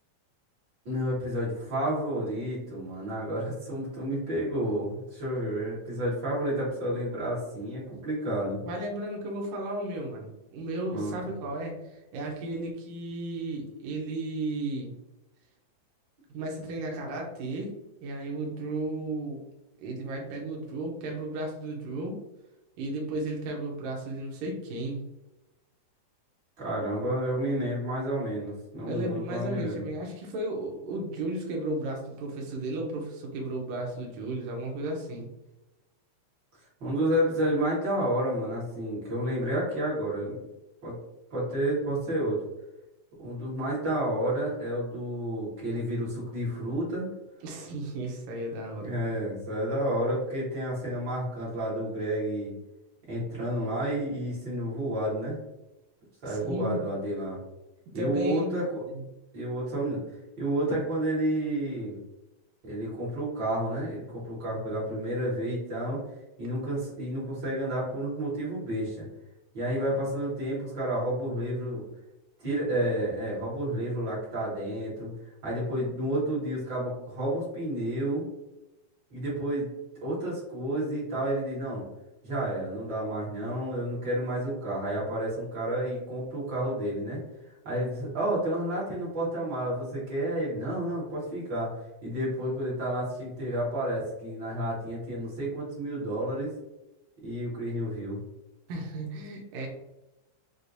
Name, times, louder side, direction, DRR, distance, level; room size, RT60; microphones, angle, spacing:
voice 1, 0.8-8.6 10.9-11.2 26.6-29.8 36.8-40.4 40.8-41.0 41.3-42.4 43.2-47.1 48.8-52.5 53.1-55.4 56.2-57.4 57.9-58.7 59.3-60.0 60.4-61.9 62.6-66.0 66.4-69.1 69.5-71.8 72.4-75.1 75.4-78.2 79.1-79.7 80.0-81.8 82.2-87.2 87.6-91.7 92.0-96.5 97.2-98.2, right 1 dB, 45° right, -8 dB, 1.6 m, -30 dB
voice 2, 8.6-14.9 16.3-17.7 18.0-19.4 19.8-22.2 22.8-25.0 28.9-35.3 47.4-49.0 56.2-56.8 57.9-58.6 58.9-59.0 98.7-99.7, right 1 dB, 85° right, 0 dB, 1.5 m, -34 dB
6.3 x 2.4 x 2.6 m, 0.97 s
omnidirectional pair, 4.2 m